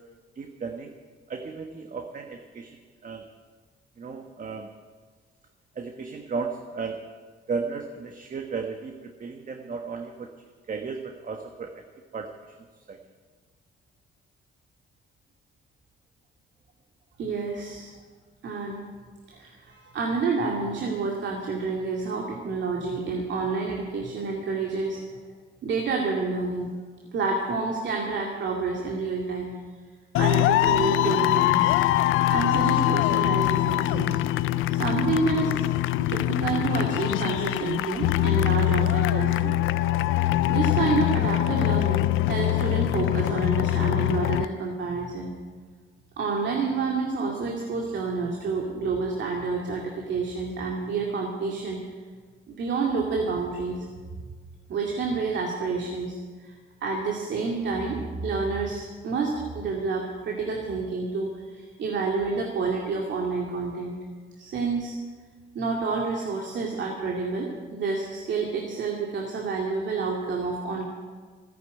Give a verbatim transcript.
deep learning. Ultimately, offline education, uh, you know, um, education grounds uh, learners in a shared reality, preparing them not only for ch- careers but also for active participation in society. another dimension worth considering is how technology in online education encourages data driven learning. Platforms can track progress in real time, identify weaker points, and suggest personalized approaches, something that is difficult to achieve consistently in large offline classrooms. This kind of adaptive learning helps students focus on understanding rather than comparison. Online environments also expose learners to global standards, certifications, and peer competition beyond local boundaries, which can raise aspirations. At the same time, learners must develop critical thinking to evaluate the quality of online content. Since not all resources are credible, this skill itself becomes a valuable outcome of on-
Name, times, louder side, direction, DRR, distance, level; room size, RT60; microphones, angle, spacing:
voice 1, 0.4-0.9 1.3-2.8 3.0-3.2 4.0-4.7 5.7-7.0 7.5-10.3 10.7-11.8 12.1-12.3 12.9-13.0, right 5 dB, 40° right, 4 dB, 1.4 m, -34 dB
voice 2, 17.2-17.9 18.4-18.8 19.3-25.2 25.6-26.7 27.1-29.5 30.1-31.7 32.3-34.2 34.7-35.7 36.1-39.6 40.5-45.3 46.2-51.8 52.5-53.8 54.7-56.5 56.8-64.0 64.4-65.0 65.5-70.8, right 4 dB, 65° right, -1 dB, 2.4 m, -29 dB
sound 1, 30.1-44.4, left 15 dB, 85° left, 0.5 m, -23 dB
15.0 x 9.4 x 9.5 m, 1.5 s
cardioid pair, 90°, 20 cm